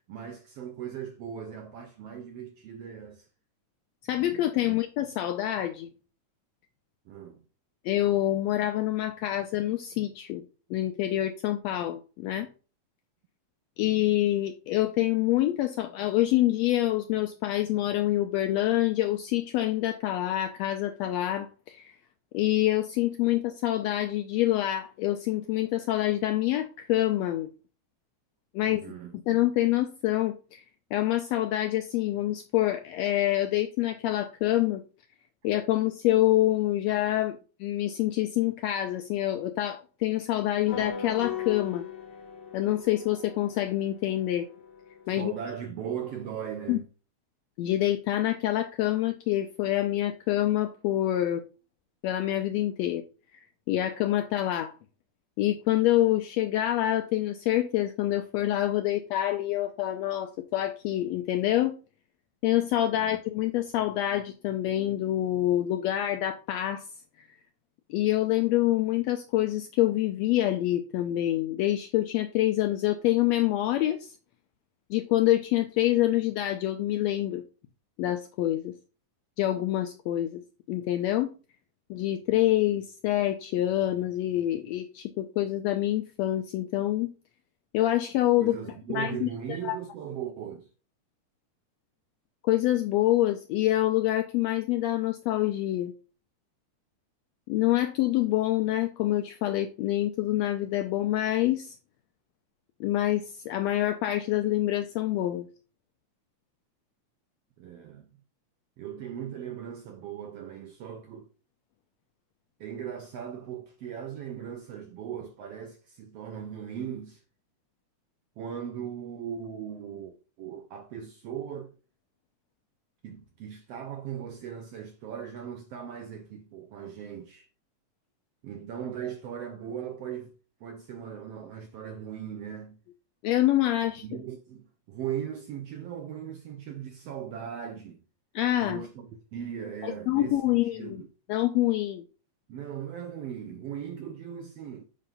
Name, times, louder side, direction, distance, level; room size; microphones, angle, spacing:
voice 1, 0.1-3.3 4.7-4.8 7.1-7.4 28.6-29.2 45.2-46.8 62.9-63.2 88.4-90.7 107.6-108.1 108.8-111.3 112.6-117.2 118.4-121.8 123.0-127.5 128.4-130.3 130.6-132.8 134.0-138.0 138.6-141.1 142.5-144.8, right 9 dB, 80° right, 1.4 m, -38 dB
voice 2, 4.1-5.9 7.8-10.4 10.7-12.5 13.8-21.9 22.3-27.5 28.5-28.8 29.3-30.6 30.9-34.8 35.4-41.8 42.5-44.5 45.1-45.3 46.7-46.8 47.6-51.4 52.0-53.0 53.7-54.7 55.4-61.7 62.4-66.9 67.2-67.3 67.9-74.1 74.9-77.4 78.0-78.7 79.4-80.4 80.7-81.3 81.9-87.1 87.7-88.6 88.9-89.3 89.6-89.8 92.4-95.9 97.5-101.8 102.8-105.5 133.2-134.0 138.3-138.8 139.8-141.0 141.3-142.0, left 14 dB, 85° left, 1.5 m, -26 dB
sound 1, 40.7-45.4, left 8 dB, 65° left, 1.4 m, -39 dB
7.3 x 2.6 x 5.4 m
omnidirectional pair, 3.5 m